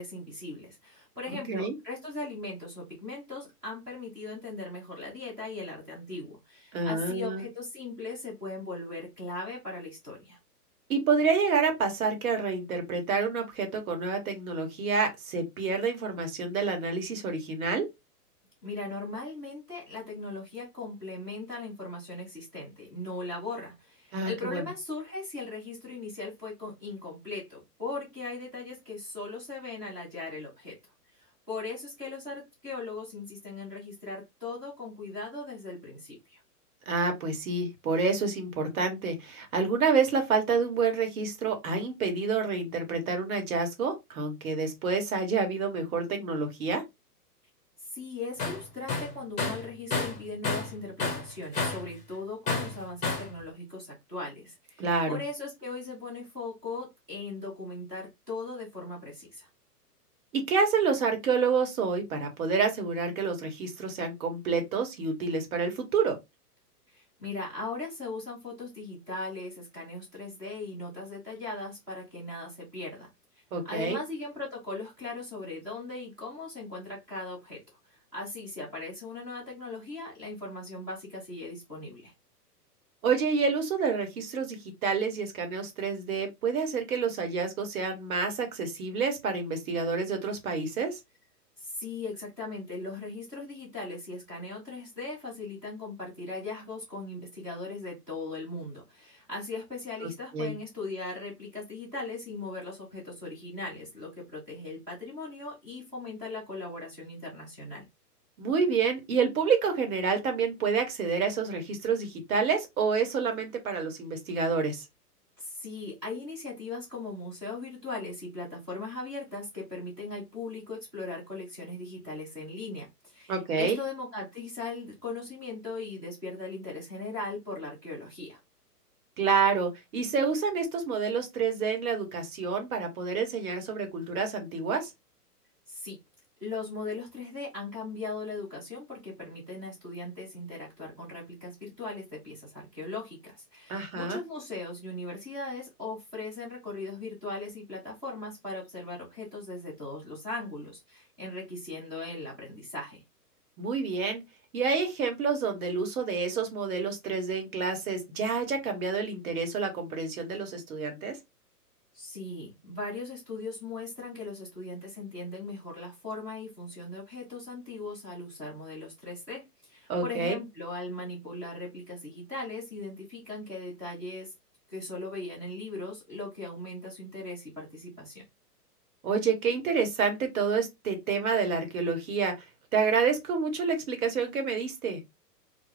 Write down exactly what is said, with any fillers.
invisibles. Por ejemplo, Okey. restos de alimentos o pigmentos han permitido entender mejor la dieta y el arte antiguo. Así, Ah, objetos simples se pueden volver clave para la historia. ¿y podría llegar a pasar que al reinterpretar un objeto con nueva tecnología se pierda información del análisis original? Mira, normalmente la tecnología complementa la información existente, no la borra. Ah, El qué bueno. problema surge si el registro inicial fue con- incompleto, porque hay detalles que solo se ven al hallar el objeto. Por eso es que los arqueólogos insisten en registrar todo con cuidado desde el principio. Ah, pues sí, por eso es importante. ¿Alguna vez la falta de un buen registro ha impedido reinterpretar un hallazgo, aunque después haya habido mejor tecnología? Sí, es frustrante cuando un mal registro impide nuevas interpretaciones, sobre todo con los avances tecnológicos actuales. Por Claro. eso es que hoy se pone foco en documentar todo de forma precisa. ¿Y qué hacen los arqueólogos hoy para poder asegurar que los registros sean completos y útiles para el futuro? Mira, ahora se usan fotos digitales, escaneos tres D y notas detalladas para que nada se pierda. Ok. Además, siguen protocolos claros sobre dónde y cómo se encuentra cada objeto. Así, si aparece una nueva tecnología, la información básica sigue disponible. Oye, ¿y el uso de registros digitales y escaneos tres D puede hacer que los hallazgos sean más accesibles para investigadores de otros países? Sí, exactamente. Los registros digitales y escaneo tres D facilitan compartir hallazgos con investigadores de todo el mundo. Así, especialistas pueden Ok. estudiar réplicas digitales y mover los objetos originales, lo que protege el patrimonio y fomenta la colaboración internacional. Muy bien. ¿Y el público general también puede acceder a esos registros digitales o es solamente para los investigadores? Sí, hay iniciativas como museos virtuales y plataformas abiertas que permiten al público explorar colecciones digitales en línea. Ok. Esto democratiza el conocimiento y despierta el interés general por la arqueología. Claro. ¿Y se usan estos modelos tres D en la educación para poder enseñar sobre culturas antiguas? Sí, los modelos tres D han cambiado la educación porque permiten a estudiantes interactuar con réplicas virtuales de piezas arqueológicas. Muchos Ajá. museos y universidades ofrecen recorridos virtuales y plataformas para observar objetos desde todos los ángulos, enriqueciendo el aprendizaje. Muy bien. ¿Y hay ejemplos donde el uso de esos modelos tres D en clases ya haya cambiado el interés o la comprensión de los estudiantes? Sí, varios estudios muestran que los estudiantes entienden mejor la forma y función de objetos antiguos al usar modelos tres D. Por Ok. ejemplo, al manipular réplicas digitales, identifican que detalles que solo veían en libros, lo que aumenta su interés y participación. Oye, qué interesante todo este tema de la arqueología. Te agradezco mucho la explicación que me diste.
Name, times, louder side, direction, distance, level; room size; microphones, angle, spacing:
voice 1, 0.0-10.4 18.6-30.8 31.2-36.4 47.9-59.5 66.9-73.1 73.6-77.6 77.9-82.1 91.6-107.9 115.4-128.4 135.7-136.0 136.4-153.0 161.9-174.3 174.7-178.2, left 3 dB, 5° right, 0.4 m, -39 dB
voice 2, 1.3-1.7 6.7-7.4 10.9-17.9 24.1-24.6 36.9-46.8 54.8-55.2 60.3-66.2 73.5-74.0 83.0-91.0 100.0-100.5 108.4-114.8 123.3-123.8 129.2-134.9 143.7-144.2 153.6-154.2 154.5-161.2 169.9-170.3 179.0-182.3 182.7-185.0, right 5 dB, 60° right, 1.2 m, -28 dB
Tools, 48.4-48.6 48.9-50.7 51.0-51.9 52.5-53.3, left 3 dB, 15° left, 1.1 m, -30 dB
2.4 x 2.3 x 3.2 m
hypercardioid pair, 125°, 48 cm